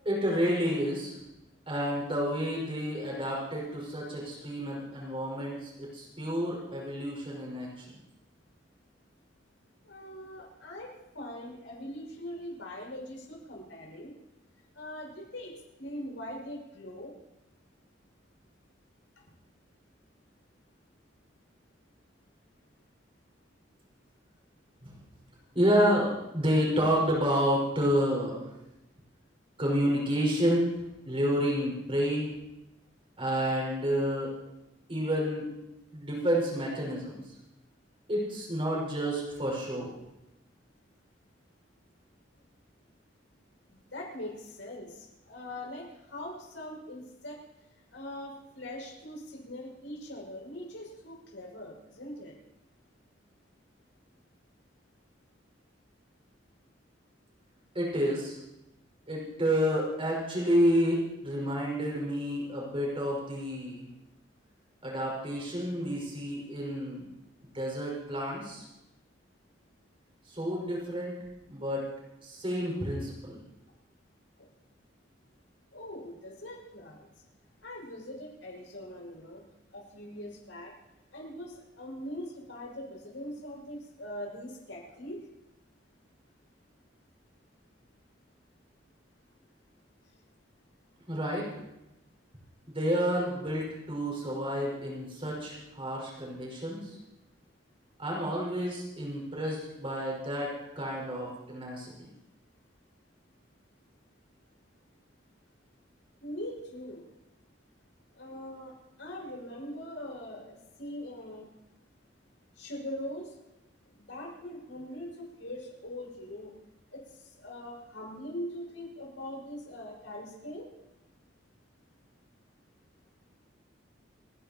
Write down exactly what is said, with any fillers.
It really is. And the way they adapted to such extreme en- environments, it's pure evolution in action. Uh, I find evolutionary biology so compelling. Uh, did they explain why they glow? Yeah, they talked about uh, communication, luring prey, and uh, even defense mechanisms. It's not just for show. That makes sense. Uh, like how some insect uh, flesh to signal each other. Nature is so clever, isn't it? It is. It uh, actually reminded me a bit of the adaptation we see in desert plants. So different, but same principle. Oh, desert plants. I visited Arizona, you know, a few years back and was amazed by the resilience of this, uh, these cacti. Right? They are built to survive in such harsh conditions. I'm always impressed by that kind of tenacity. Me too. Uh, I remember seeing uh, sugaros that were hundreds of years old, you know. It's uh, humbling to think about this uh, time scale.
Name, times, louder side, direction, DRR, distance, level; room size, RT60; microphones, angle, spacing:
voice 1, 0.0-1.1 1.7-8.0 24.8-24.9 25.5-28.4 29.6-30.7 31.0-32.3 33.2-34.3 34.9-35.5 35.9-37.2 38.1-39.9 57.7-58.4 59.1-63.9 64.8-67.1 67.5-68.6 70.3-71.1 71.5-71.8 72.2-73.4 91.1-91.4 92.7-97.0 98.0-100.5 100.8-102.1, equal, 30° right, -2 dB, 5.5 m, -29 dB
voice 2, 9.8-10.9 11.1-14.1 14.7-15.5 15.8-17.1 43.7-47.4 47.9-52.3 75.7-77.1 77.6-79.4 79.7-80.7 81.1-85.2 106.2-107.0 108.1-108.7 109.0-111.5 112.6-113.3 114.0-116.5 116.9-117.0 117.4-120.7, left 1 dB, 85° left, -2 dB, 6.1 m, -42 dB
29.5 x 11.0 x 3.0 m, 0.92 s
head